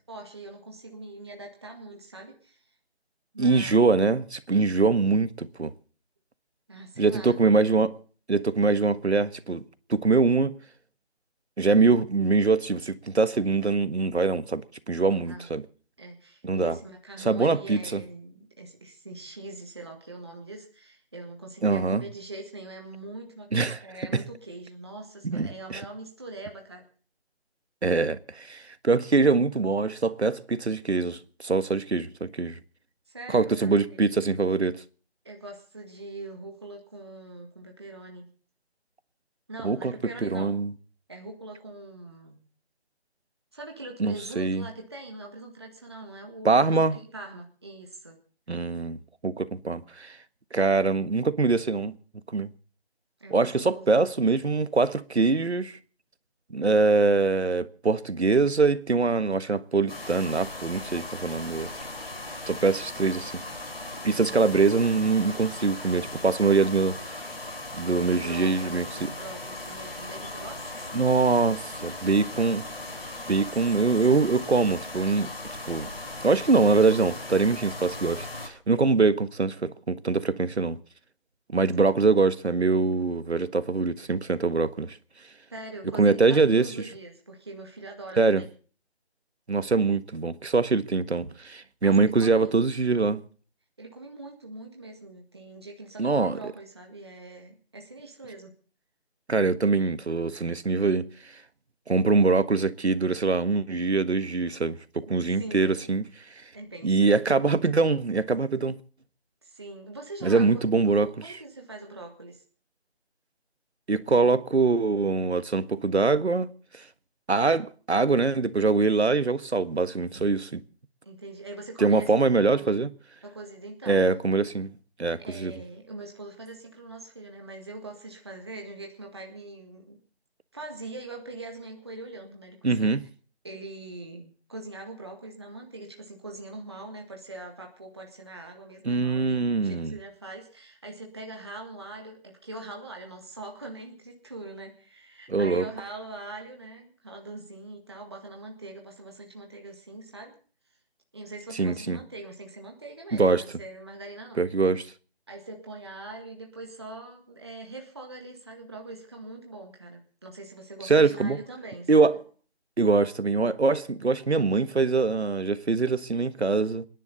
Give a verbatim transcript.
Poxa, e eu não consigo me me adaptar muito, sabe. Enjoa, Mas né, tipo, enjoa uhum. muito, pô. Ah, sei Já tentou lá. comer mais de uma já tentou comer mais de uma colher? Tipo, tu comeu uma, já é meio meio enjoativo, se tentar a segunda não não vai não, sabe, tipo, enjoa Não muito, dá. sabe. É. Não E dá. esse Sabe bom na macarrone, pizza. eh, esse esse cheese, sei lá o que é o nome disso, eu não conseguiria comer Aham. de jeito nenhum, é muito macar é muito queijo, nossa senhora, é a maior mistureba, cara. É. Pior que queijo é muito bom, acho que só peço pizza de queijo, só só de queijo, só queijo. Qual que é o Sério? teu sabor de Ai, pizza, assim, favorito? eu gosto de rúcula com com pepperoni. Não, não é Rúcula com pepperoni não, pepperoni, é rúcula com sabe aquele outro não presunto lá sei. que tem? Não é o presunto tradicional, não é o Parma? presunto em Parma. Isso. Hum, rúcula com parma. Cara, nunca comi desse não, nunca comi. É Eu acho que eu só gostoso. peço mesmo quatro queijos, eh, portuguesa e tem uma, eu acho que é napolitana, Napoli, não sei qual que é o nome do outro. Só peço esses três, assim. Pizza de calabresa eu não não não consigo comer, tipo, eu passo a maioria do meu do meus dias meio que Brócolis, se brócolis também com bacon, nossa senhora. nossa, bacon bacon eu eu eu como, tipo, eu não tipo, eu acho que não, na verdade não, estaria mentindo se falasse que gosto. Eu não como bacon com tanta fre com tanta frequência não. Mas de brócolis eu gosto, é meu vegetal favorito, cem por cento é o brócolis. Sério, eu Eu comi quase até dia quase todos os desses dias, porque meu filho adora sério? também. Nossa, é muito bom. Que sorte ele tem então. Minha Nossa, mãe ele cozinhava come todos os dias lá. ele come muito, muito mesmo. Tem dia que ele só quer comer No brócolis, sabe. É é sinistro mesmo. cara, eu também tô sou nesse nível aí. Compro um brócolis aqui, dura, sei lá, um dia, dois dias, sabe. Tipo, eu cozinho Sim, inteiro, assim, é bem isso e mesmo. acaba rapidão, e acaba rapidão. Sim. Você Mas é já muito co bom o como como brócolis. que você faz o brócolis? E coloco adiciono um pouco d'água, água água, né, depois jogo ele lá e jogo sal, basicamente só isso. Entendi. Aí você Tem come alguma ele assim forma melhor de fazer? ou cozido? Então, É, como ele assim, é, cozido. eh, o meu esposo faz assim para o nosso filho, né, mas eu gosto de fazer de um jeito que meu pai me fazia e eu peguei as manhas com ele olhando, né, ele cozinha. Uhum. Ele cozinhava o brócolis na manteiga, tipo assim, cozinha normal, né, pode ser a vapor, pode ser na água mesmo, normal, ali, do jeito que você Hum. já faz. Aí você pega, rala um alho é porque eu ralo alho, eu não soco nem trituro, né. Ô Aí eu louco. ralo alho, né, raladorzinho e tal, bota na manteiga, passa bastante manteiga assim, sabe. E não sei se você Sim, gosta de sim. manteiga, mas tem que ser manteiga mesmo, não pode Gosto. ser margarina não. Pior que gosto. Aí você põe alho e depois só, eh, refoga ali, sabe, o brócolis fica muito bom, cara. Não sei se você gosta Sério, de fica alho bom? também, Eu sabe. a eu gosto também. Eu a eu acho eu acho que minha mãe faz a já fez ele assim lá em casa.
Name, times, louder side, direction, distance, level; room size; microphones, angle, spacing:
voice 1, 0.1-2.6 3.3-3.9 6.7-7.4 15.1-15.5 16.0-26.8 33.1-34.0 35.2-38.3 39.5-40.5 41.1-42.4 43.5-48.2 53.2-53.9 64.0-64.5 68.0-70.7 85.5-88.5 91.8-92.6 93.8-98.5 105.0-105.9 106.5-107.3 109.4-110.5 110.9-112.4 114.2-114.3 121.0-122.7 123.2-124.0 125.2-130.0 130.5-133.0 133.4-150.4 151.1-154.4 155.3-162.2, right 2 dB, 25° right, 1.8 m, -42 dB
voice 2, 3.4-5.7 7.0-8.0 8.3-9.6 9.9-10.6 11.6-15.6 16.4-16.8 17.2-18.0 21.6-22.0 23.5-23.8 25.2-25.8 27.8-32.6 33.3-34.8 39.6-39.9 40.2-40.7 44.0-44.6 46.4-47.0 48.5-49.0 49.2-50.2 50.5-51.9 52.3-52.5 53.3-55.8 56.5-61.7 62.5-63.4 64.0-67.0 67.7-69.1 70.9-72.6 73.3-75.3 75.7-75.9 76.2-80.8 81.5-85.0 86.0-86.7 88.2-88.4 89.5-93.2 96.0-96.4 99.3-101.1 101.9-106.0 106.8-108.8 110.2-111.4 113.9-116.8 117.3-120.6 121.8-122.9 123.9-124.7 125.0-125.5 132.6-133.1 138.8-140.0 145.3-145.6 151.6-152.0 153.1-153.4 154.4-154.9 160.8-161.4 161.9-162.2 162.8-166.9, right 4 dB, 90° right, 1.5 m, -23 dB
sound 1, 59.9-78.5, left 2 dB, 65° left, 5.8 m, -38 dB
28.0 x 11.0 x 4.1 m
figure-of-eight pair, 180°, 32 cm